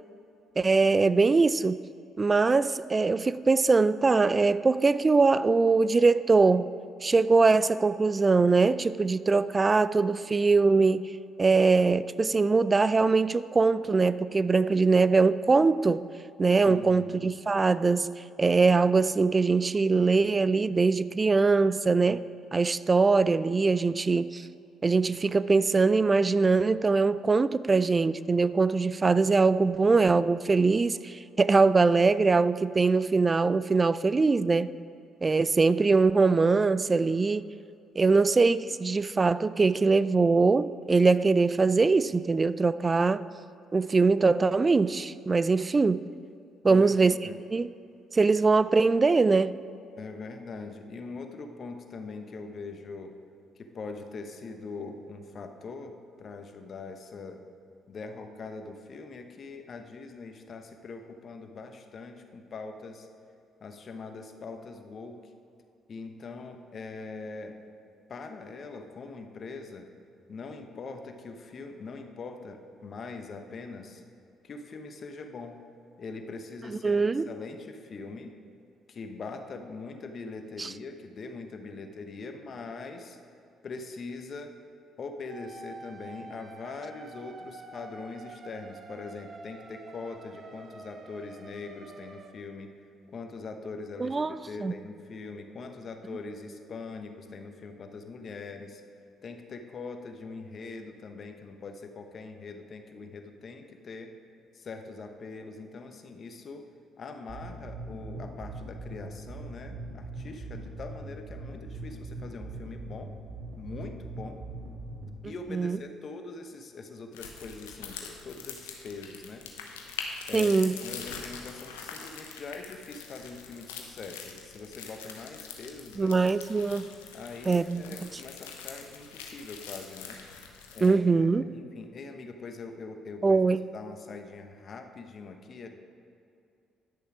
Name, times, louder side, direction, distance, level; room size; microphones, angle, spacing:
voice 1, 0.6-1.8 2.2-6.7 7.0-11.1 11.4-16.0 16.4-18.1 18.4-22.2 22.5-24.4 24.8-34.7 35.2-37.5 38.0-43.2 43.7-46.0 46.6-47.1 47.5-47.7 48.1-49.5 76.7-77.3 80.6-80.7 94.0-94.7 115.5-115.8 120.3-120.7 126.0-126.9 127.5-128.1 130.8-131.4 133.2-133.6, right 4 dB, 30° right, 0.3 m, -22 dB
voice 2, 16.6-17.3 46.6-47.4 50.0-53.1 53.6-57.4 57.9-63.1 63.6-65.2 65.9-67.6 68.1-69.9 70.3-74.0 74.4-75.6 76.0-78.4 78.9-83.2 83.6-84.5 85.0-92.7 93.1-98.8 99.2-104.1 104.5-106.7 107.0-113.1 113.6-114.4 115.2-119.4 119.7-119.9 120.3-126.2 127.1-130.2 130.7-133.4 133.7-135.7, left 4 dB, 50° left, 0.9 m, -42 dB
sound 1, 85.3-92.3, right 3 dB, 45° right, 0.8 m, -47 dB
sound 2, 107.3-115.3, right 2 dB, 70° right, 2.1 m, -40 dB
sound 3, 117.1-130.9, left 6 dB, 90° left, 0.8 m, -43 dB
10.5 x 6.6 x 4.9 m
hypercardioid pair, 55°, 0 cm